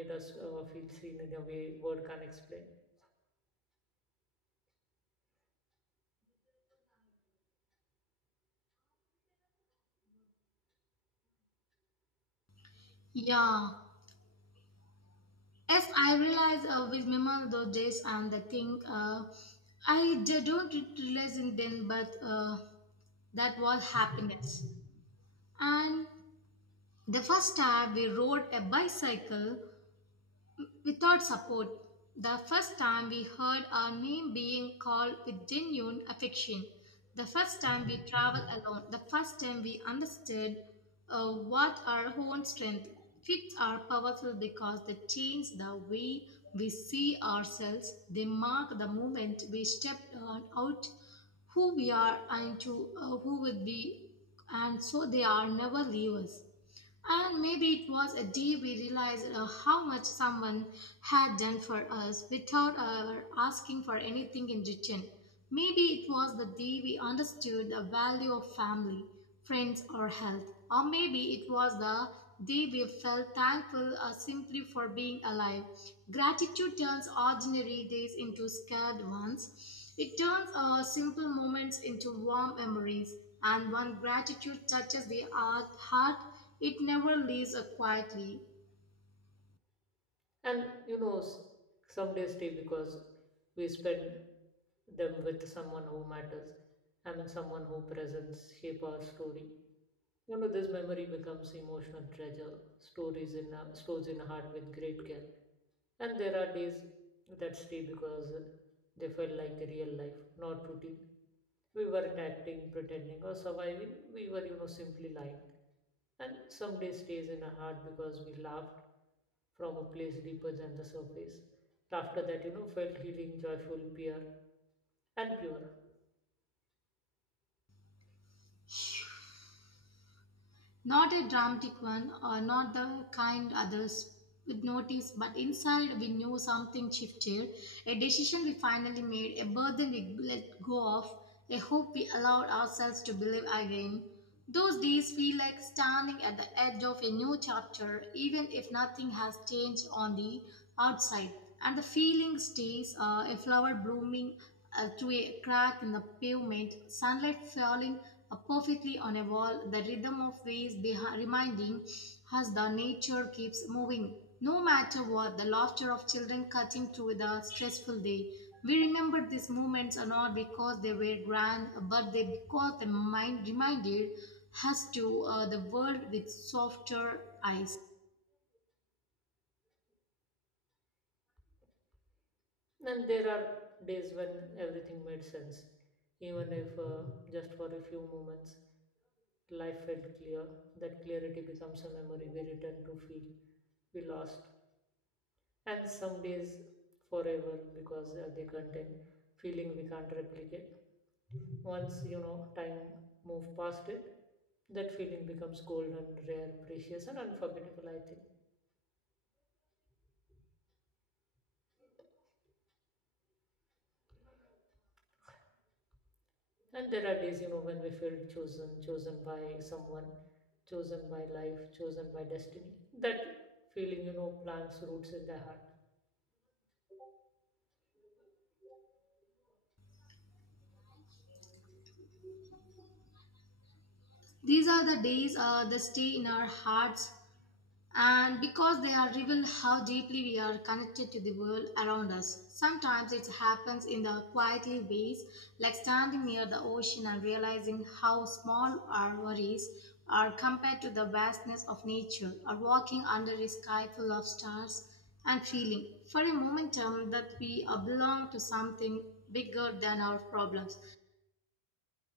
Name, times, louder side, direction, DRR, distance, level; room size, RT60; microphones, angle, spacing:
voice 1, 0.0-2.6 10.0-10.3 23.9-24.7 37.7-38.4 90.4-91.4 91.9-93.0 93.6-94.2 94.9-96.5 97.0-99.5 100.3-105.2 106.0-106.9 107.3-108.4 109.0-111.0 111.7-115.4 116.2-118.6 119.6-121.4 121.9-124.2 125.2-125.7 182.8-183.5 183.8-185.6 186.2-188.5 189.5-193.2 193.9-194.4 195.7-196.6 197.1-198.9 199.4-200.6 201.3-203.0 203.2-204.0 204.7-208.2 214.3-214.4 215.2-215.4 216.7-220.1 220.7-223.2 223.7-225.6 226.9-227.1 228.6-228.7 231.7-231.8 232.2-232.4 232.8-232.9, left 1 dB, ahead, 3 dB, 4.9 m, -41 dB
voice 2, 13.1-13.7 15.7-19.6 19.8-22.6 23.3-24.6 25.6-26.1 27.1-29.6 30.6-31.7 32.1-36.7 37.1-40.6 41.1-42.8 43.2-46.2 46.5-51.2 51.5-53.9 54.5-56.4 56.8-65.1 65.5-69.0 69.5-70.4 70.7-72.1 72.4-83.1 83.4-86.2 86.6-88.4 128.7-129.5 130.8-134.1 134.5-141.1 141.5-144.0 144.5-151.3 151.6-158.0 158.3-164.1 164.4-177.8 231.3-231.5 232.0-232.1 234.4-237.1 237.9-254.8 255.2-259.0 259.3-261.0, left 2 dB, 15° left, 11 dB, 1.2 m, -33 dB
24.5 x 23.5 x 6.2 m, 0.95 s
omnidirectional pair, 1.1 m